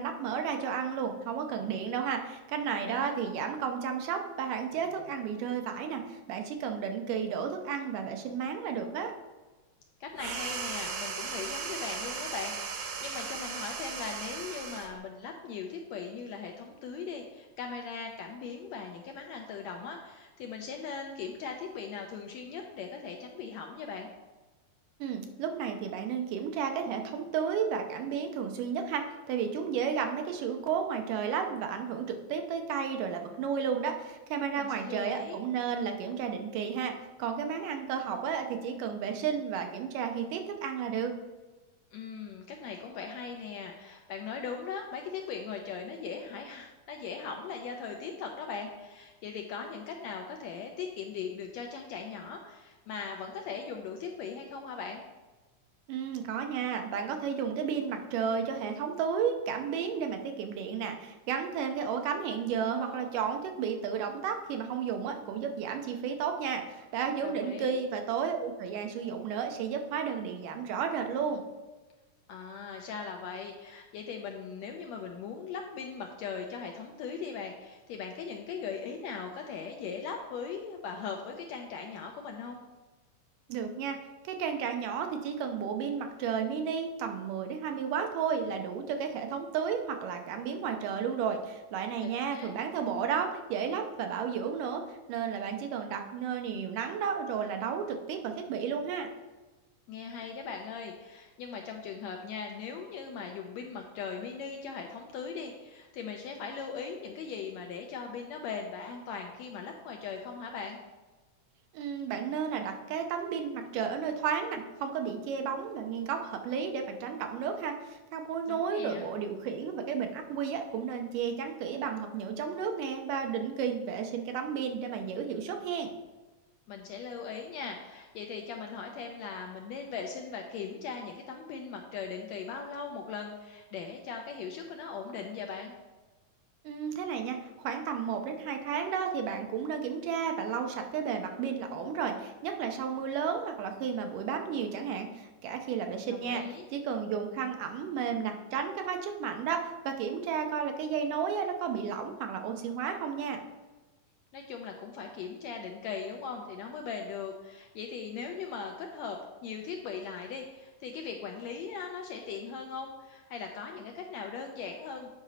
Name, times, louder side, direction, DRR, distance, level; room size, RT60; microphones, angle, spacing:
voice 1, 0.0-9.1 25.0-36.9 37.2-41.1 55.9-71.4 83.5-99.1 111.7-125.9 136.6-146.4 146.7-153.4, right 7 dB, 90° right, 5 dB, 2.4 m, -33 dB
voice 2, 10.0-24.1 34.6-35.4 41.9-55.0 62.7-63.1 67.2-67.8 72.3-82.6 92.0-92.5 99.9-110.8 118.5-119.1 126.7-135.7 146.1-146.6 154.3-165.1, left 6 dB, 80° left, 3 dB, 1.6 m, -39 dB
sound 1, 10.2-15.0, right 5 dB, 70° right, 2.1 m, -37 dB
8.8 x 5.0 x 4.2 m, 1.2 s
omnidirectional pair, 3.6 m